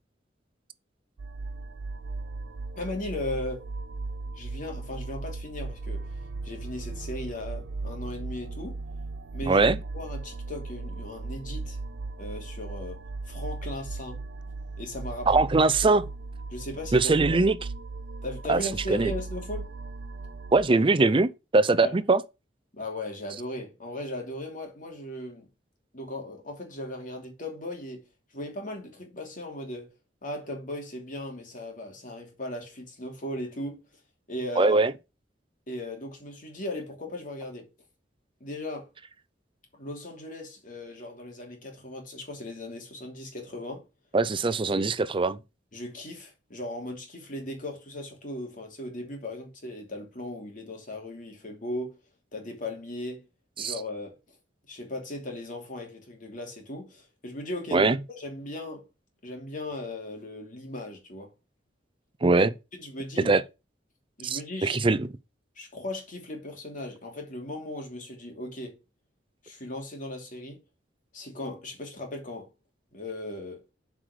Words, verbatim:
Ah Manil, euh, je viens, enfin je viens pas de finir parce que j'ai fini cette série il y a un an et demi et tout, mais je viens de Ouais. voir un TikTok, une- un edit euh, sur euh, Franklin Saint et ça m'a rappelé ta Franklin série. Saint, Je sais pas si le t'as seul vu et la, l'unique. t'as, t'as Ah, vu la si je série euh, connais. Snowfall? Ouais, j'ai vu, j'ai vu. Ça, ça t'a plu, toi? Bah ouais, j'ai adoré. En vrai, j'ai adoré. Moi, moi je. Donc, en, en fait, j'avais regardé Top Boy et je voyais pas mal de trucs passer en mode euh, ah, Top Boy, c'est bien, mais ça va, ça arrive pas à la cheville de Snowfall et tout. Et, Ouais, euh, ouais. et euh, donc, je me suis dit, allez, pourquoi pas, je vais regarder. Déjà, Los Angeles, euh, genre dans les années quatre-vingts, je crois que c'est les années soixante-dix quatre-vingts. Ouais, c'est ça, soixante-dix quatre-vingts. Je kiffe, genre en mode je kiffe les décors, tout ça, surtout, euh, enfin, tu sais, au début, par exemple, tu sais, t'as le plan où il est dans sa rue, il fait beau, t'as des palmiers, et genre, euh, je sais pas, tu sais, t'as les enfants avec les trucs de glace et tout. Et je me dis, ok, donc Ouais, j'aime bien, j'aime bien euh, le- l'image, tu vois. ouais. Ensuite, je me Et dis, t'as je me dis, t'as je, kiffé le... je crois que je kiffe les personnages. En fait, le moment où je me suis dit, ok, je suis lancé dans la série, c'est quand, je sais pas si tu te rappelles quand. euh,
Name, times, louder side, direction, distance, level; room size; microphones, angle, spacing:
sound 1, 1.2-20.7, right 3 dB, 75° right, 0.5 m, -37 dB
voice 1, 2.8-3.6 4.4-6.0 6.4-8.8 9.3-11.8 12.2-13.0 13.3-14.2 14.8-15.4 16.5-17.4 18.2-19.7 21.8-21.9 22.7-25.5 25.9-28.0 28.3-29.9 30.2-33.8 34.3-34.8 35.7-37.7 38.4-38.9 39.7-43.8 44.8-44.9 45.7-52.0 52.3-53.2 53.6-54.4 54.7-58.8 59.2-61.3 62.8-63.3 64.2-64.8 65.6-68.8 69.4-70.6 71.1-72.5 72.9-73.6, left 1 dB, 45° left, 2.8 m, -37 dB
voice 2, 9.5-9.8 15.3-16.0 16.9-17.6 18.5-18.6 18.9-19.1 20.5-22.2 34.6-34.9 44.1-45.4 53.6-53.7 57.7-58.0 62.2-62.5 63.3-63.4 64.2-65.0, right 3 dB, 30° right, 0.5 m, -22 dB
7.6 x 4.8 x 6.6 m
head